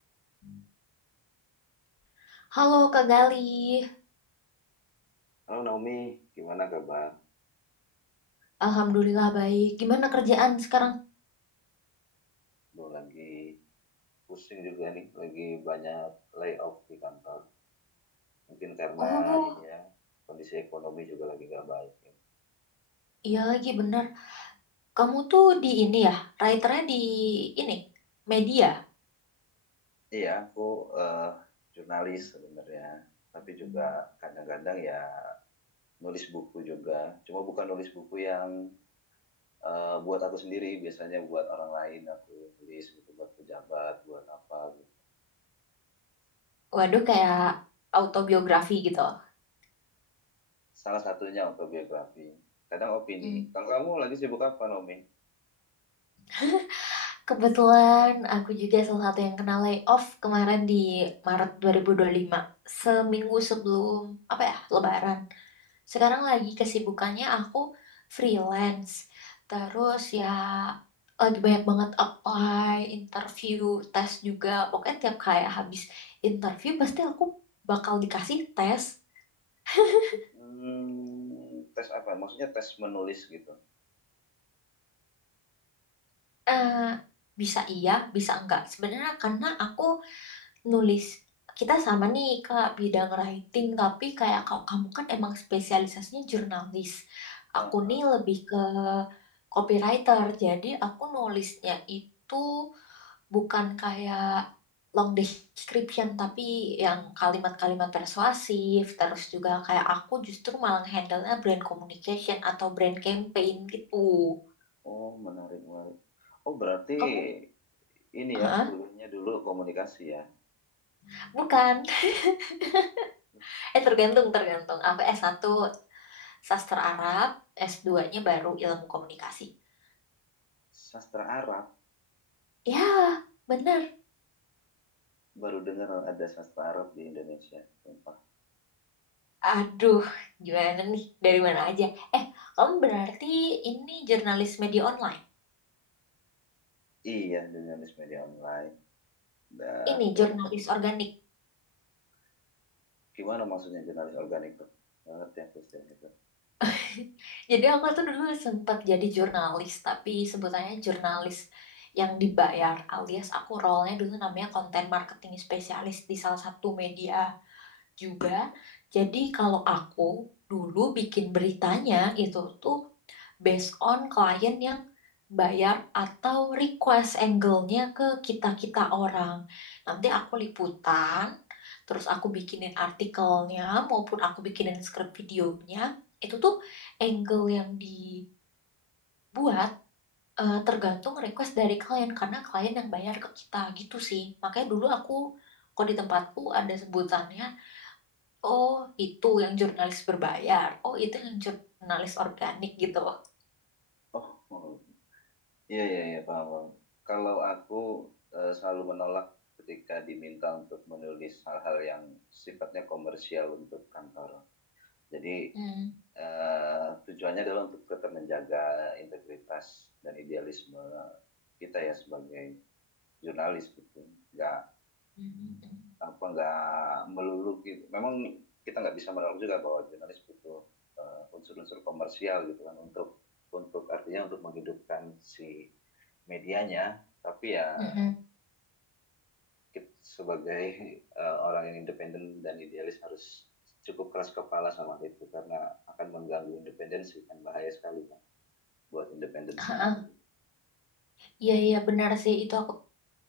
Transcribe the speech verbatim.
Halo Kak Gali. Halo Naomi, gimana kabar? Alhamdulillah baik. Gimana kerjaan sekarang? Gue lagi pusing juga nih, lagi banyak layoff di kantor. Mungkin karena ini Oh, ya, kondisi ekonomi juga lagi gak baik ya. iya lagi bener. Kamu tuh di ini ya, writernya di ini, media. Iya, aku eh, jurnalis sebenarnya, tapi juga kadang-kadang ya nulis buku juga. Cuma bukan nulis buku yang eh, buat aku sendiri, biasanya buat orang lain aku tulis gitu, buat pejabat, buat apa gitu. Waduh, kayak autobiografi gitu. Salah satunya autobiografi, kadang opini. Hmm. Kalau kamu lagi sibuk apa, Naomi? Kebetulan aku juga salah satu yang kena layoff kemarin di Maret dua ribu dua puluh lima. Seminggu sebelum, apa ya, Lebaran. Sekarang lagi kesibukannya aku freelance. Terus ya lagi banyak banget apply, interview, tes juga. Pokoknya tiap kayak habis interview pasti aku bakal dikasih tes. Hmm, tes apa? Maksudnya tes menulis gitu. Eh, Bisa iya, bisa enggak. Sebenarnya karena aku nulis, kita sama nih Kak bidang writing, tapi kayak kalau kamu kan emang spesialisasinya jurnalis. Aku nih Aha. lebih ke copywriter, jadi aku nulisnya itu bukan kayak long description, tapi yang kalimat-kalimat persuasif. Terus juga kayak aku justru malah handle-nya brand communication atau brand campaign gitu. Oh, menarik, menarik. Oh, berarti Kamu, ini ya, Hah? kuliahnya dulu komunikasi ya. Bukan. Eh tergantung, tergantung. Aku S satu sastra Arab, S dua-nya baru ilmu komunikasi. Sastra Arab, Ya, bener. baru dengar ada sastra Arab di Indonesia. Sumpah. Aduh, gimana nih? Dari mana aja? Eh, kamu berarti ini jurnalis media online. Iya, jurnalis media online. Dan Ini jurnalis organik. gimana maksudnya jurnalis organik tuh? Nggak ngerti aku istilah itu. Jadi aku tuh dulu sempat jadi jurnalis, tapi sebutannya jurnalis yang dibayar, alias aku role-nya dulu namanya content marketing spesialis di salah satu media juga. Jadi kalau aku dulu bikin beritanya itu tuh based on klien yang bayar atau request angle-nya ke kita-kita orang. Nanti aku liputan, terus aku bikinin artikelnya maupun aku bikinin script videonya. Itu tuh angle yang dibuat eh, tergantung request dari klien karena klien yang bayar ke kita gitu sih. Makanya dulu aku kok di tempatku ada sebutannya, oh itu yang jurnalis berbayar, oh itu yang jurnalis organik gitu. Oh, oh, iya, iya, iya, paham, paham. Kalau aku eh, selalu menolak ketika diminta untuk menulis hal-hal yang sifatnya komersial untuk kantor. Jadi Hmm. eh, tujuannya adalah untuk tetap menjaga integritas dan idealisme kita ya sebagai jurnalis gitu. Nggak Hmm. apa nggak melulu gitu. Memang kita nggak bisa menolak juga bahwa jurnalis butuh eh, unsur-unsur komersial gitu kan untuk untuk artinya untuk menghidupkan si medianya. Tapi ya Hmm. kita sebagai uh, orang yang independen dan idealis harus cukup keras kepala sama itu karena akan mengganggu independensi kan bahaya sekali kan buat independensi. Ha-ha. Iya iya benar sih itu aku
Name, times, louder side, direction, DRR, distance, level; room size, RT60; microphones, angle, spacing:
voice 1, 2.3-3.9 8.6-11.0 19.0-19.5 23.2-24.5 25.0-27.8 28.3-28.8 33.6-33.8 46.7-47.5 47.9-49.2 53.2-53.4 56.3-65.5 65.9-67.7 68.1-70.7 71.2-77.3 77.7-78.9 79.7-80.2 86.5-87.0 87.4-91.1 91.6-99.1 99.5-102.0 102.3-104.4 104.9-114.3 117.0-117.1 118.3-118.7 121.1-123.1 123.4-127.3 127.6-129.5 132.6-133.2 133.5-133.9 139.4-145.2 149.9-151.1 156.6-170.2 170.5-172.8 173.1-174.8 175.3-185.9 186.3-188.2 189.3-189.7 190.4-193.2 193.5-195.3 195.8-197.9 198.4-201.5 201.8-203.2 215.5-215.9 225.2-225.7 237.8-238.1 249.6-250.0 251.4-252.7, left 7 dB, 90° left, 4 dB, 1.6 m, -27 dB
voice 2, 5.5-7.2 12.7-13.5 14.3-16.7 17.0-17.4 18.6-19.8 20.3-21.9 30.1-31.4 31.7-33.0 33.3-35.3 36.0-38.7 39.6-44.8 50.8-52.4 52.7-55.0 80.4-83.6 97.6-98.0 114.8-115.9 116.2-117.4 118.1-120.3 130.7-131.7 135.4-138.2 147.0-148.7 149.5-150.3 153.1-154.5 155.1-155.5 155.7-156.1 204.1-204.8 205.7-206.7 207.1-208.1 208.3-209.2 209.7-214.4 215.1-215.5 216.2-221.2 221.6-222.5 223.2-223.7 223.9-224.6 226.0-228.4 228.7-230.2 230.4-230.6 231.0-233.1 233.5-235.7 236.3-238.0 239.7-243.4 243.8-245.7 246.0-248.1 248.9-250.0, left 3 dB, 20° left, 4 dB, 1.0 m, -35 dB
4.9 x 4.7 x 4.1 m, 0.30 s
wide cardioid pair, 140°, 47 cm